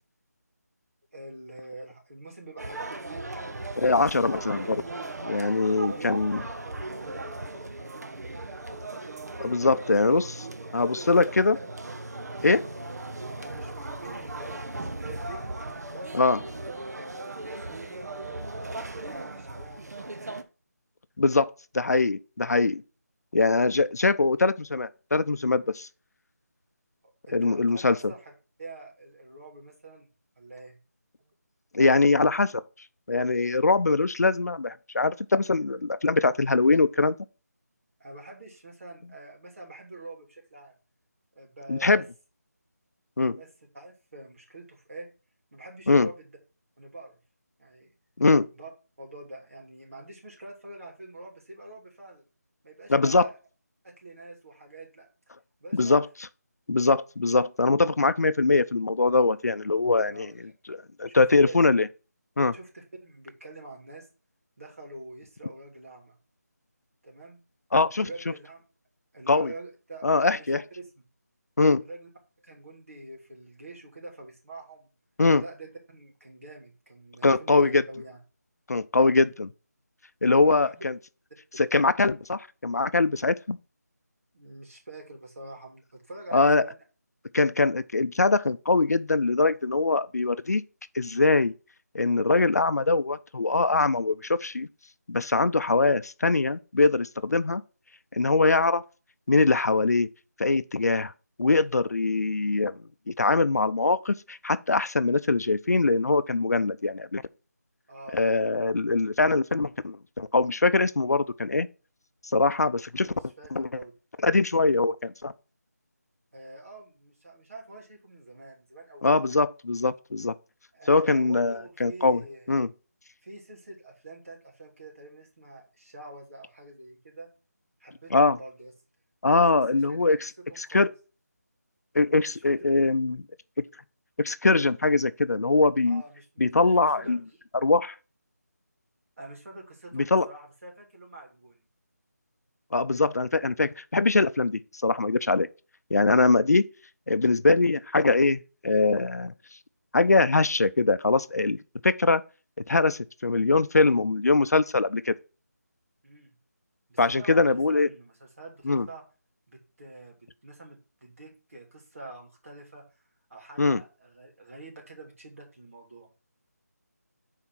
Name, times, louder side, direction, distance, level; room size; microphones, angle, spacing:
voice 1, 1.1-3.6 5.8-6.1 6.4-8.0 8.7-9.2 9.6-10.0 10.9-11.2 13.2-15.4 15.9-18.1 18.4-20.4 27.3-28.3 28.6-30.1 30.4-30.8 31.2-31.3 38.0-40.7 41.3-42.0 43.3-43.5 43.7-45.1 45.5-46.3 46.8-47.2 47.6-47.9 48.5-48.7 49.0-52.2 52.6-53.4 53.8-55.1 55.6-56.0 60.0-60.5 61.1-61.6 62.5-64.1 64.6-66.2 67.0-67.4 68.0-68.6 69.1-71.0 71.8-72.1 72.4-74.9 75.3-78.2 80.4-80.8 81.5-81.6 84.3-86.8 107.9-108.2 112.9-113.9 116.3-119.1 120.7-122.6 123.2-127.3 127.8-128.7 129.2-130.9 132.2-132.7 135.9-137.4 139.2-141.6 156.0-156.3 156.9-159.0 159.5-160.2 160.4-163.0 163.3-166.1, right 2 dB, 55° right, 3.1 m, -45 dB
sound 1, 2.6-20.4, right 2 dB, 70° right, 1.0 m, -38 dB
voice 2, 3.8-4.8 5.2-6.4 9.4-10.5 10.7-11.6 12.4-12.7 16.1-16.4 21.2-22.8 23.3-25.9 27.3-28.0 31.7-32.5 33.1-37.2 41.7-42.0 43.2-43.4 45.9-46.1 48.2-48.5 52.9-53.3 55.7-56.1 56.7-60.3 60.7-61.9 62.4-62.5 67.7-68.1 69.3-69.5 70.0-70.6 71.6-71.8 75.2-75.4 77.2-77.8 78.7-79.5 80.2-80.9 81.6-83.6 86.3-86.7 87.3-90.6 90.9-91.5 91.9-94.7 95.1-97.6 98.1-98.8 99.3-100.1 100.4-101.1 101.4-102.8 103.1-107.2 108.1-111.7 112.3-113.1 113.5-113.7 114.2-115.3 119.0-120.3 120.9-122.2 122.5-122.7 128.1-128.4 129.2-130.3 130.7-130.9 131.9-133.2 134.2-136.0 136.4-137.2 137.6-137.9 139.9-140.3 142.7-145.5 145.9-146.7 147.1-149.3 149.9-151.6 151.8-152.2 152.7-155.1 157.0-157.9 158.7-158.9 163.6-163.8, left 3 dB, 65° left, 0.5 m, -22 dB
5.7 x 4.5 x 6.1 m
figure-of-eight pair, 175°, 9 cm